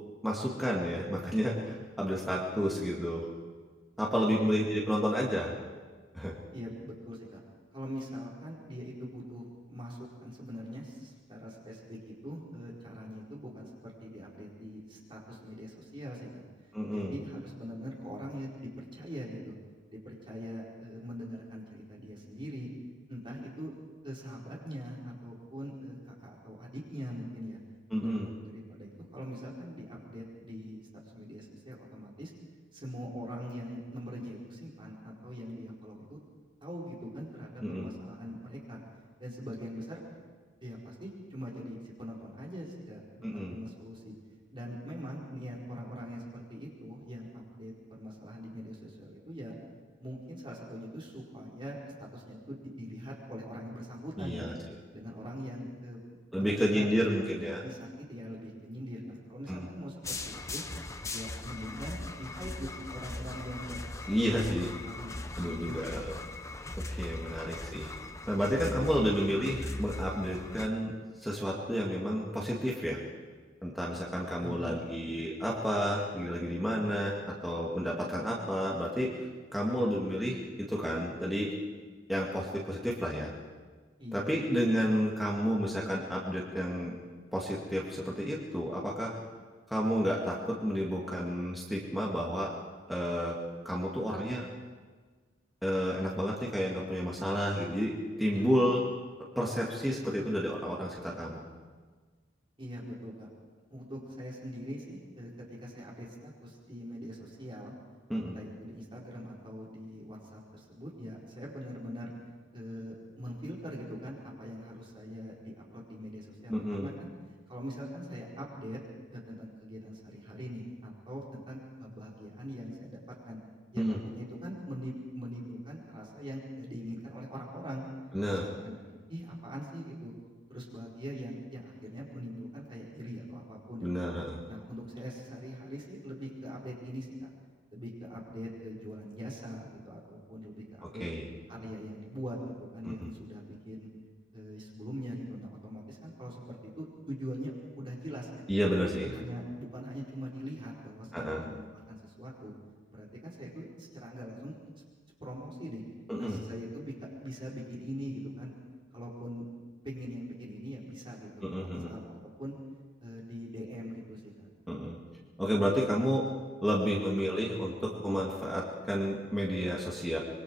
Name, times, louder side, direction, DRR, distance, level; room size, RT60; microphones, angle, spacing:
voice 1, 0.2-3.3 4.0-5.5 6.1-6.4 16.7-17.2 27.9-28.3 37.6-37.9 43.2-43.6 54.2-54.5 56.3-57.6 59.5-59.7 64.1-64.7 65.4-66.1 66.8-67.9 68.3-70.9 71.2-73.0 73.6-79.1 79.5-81.5 82.1-83.3 84.1-86.9 87.3-89.1 89.7-92.5 92.9-93.4 93.6-94.4 95.6-97.9 98.2-98.8 99.2-101.4 108.1-108.4 116.5-116.9 123.8-124.0 128.1-128.4 133.8-134.4 141.0-141.2 142.9-143.1 148.5-149.1 151.1-151.5 156.1-156.4 161.4-161.9 164.7-165.0 165.4-166.2 166.6-170.2, equal, ahead, -5 dB, 2.1 m, -31 dB
voice 2, 6.5-7.4 7.7-16.4 16.9-19.5 19.9-22.7 23.1-23.7 24.0-26.0 26.2-27.6 28.0-32.3 32.7-36.2 36.6-38.8 39.2-40.0 40.6-44.1 44.5-49.5 50.0-54.5 54.9-56.0 56.3-56.9 57.6-60.6 61.1-64.2 64.5-65.1 65.4-66.1 74.4-74.9 84.0-84.3 98.3-98.5 102.6-103.3 103.7-107.7 108.2-112.1 112.5-117.1 117.5-118.8 119.1-123.0 123.2-123.4 123.7-123.8 124.1-127.8 128.3-128.8 129.1-130.1 130.5-133.9 134.5-137.3 137.7-141.0 141.5-143.9 144.3-148.4 149.0-152.5 152.9-154.5 155.2-155.8 156.2-158.5 158.9-159.4 159.8-162.5 163.0-164.5, equal, 25° right, -4 dB, 4.9 m, -42 dB
sound 1, 60.0-70.7, left 2 dB, 15° left, 0.8 m, -40 dB
25.5 x 23.0 x 4.9 m, 1.5 s
head